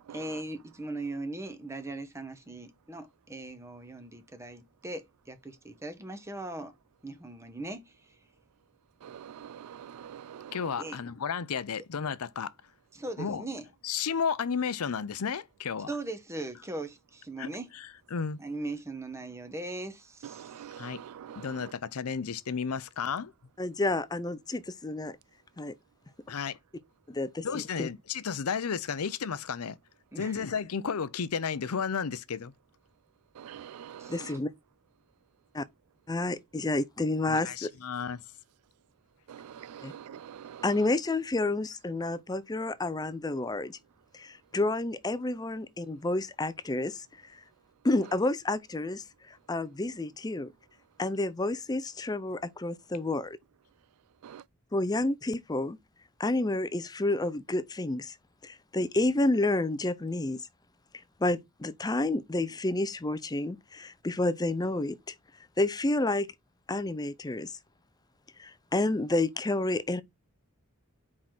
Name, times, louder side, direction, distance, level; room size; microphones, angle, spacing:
voice 1, 0.1-6.7 7.0-8.1 10.8-11.0 12.9-13.7 15.9-17.7 18.4-20.6 30.1-30.4 34.0-34.3, right 2 dB, 10° right, 1.1 m, -39 dB
voice 2, 9.0-10.6 20.4-21.5 33.4-34.1 39.3-40.6 54.2-54.4, right 9 dB, 90° right, 0.4 m, -45 dB
voice 3, 10.5-12.5 13.2-13.4 13.8-15.9 17.4-17.5 17.7-17.8 18.1-18.4 20.8-21.0 21.4-23.3 26.3-26.6 27.4-29.8 30.2-32.5 37.3-38.2, left 6 dB, 85° left, 0.6 m, -33 dB
voice 4, 23.6-25.2 25.6-25.7 27.1-27.9 34.1-34.5 35.5-35.6 36.1-37.7 39.8-39.9 40.6-43.8 44.1-47.4 47.8-50.5 51.0-53.4 54.7-55.8 56.2-58.1 58.4-60.5 61.2-65.1 65.6-66.3 66.7-67.6 68.4-70.0, left 2 dB, 15° left, 0.5 m, -30 dB
4.9 x 4.2 x 5.8 m
head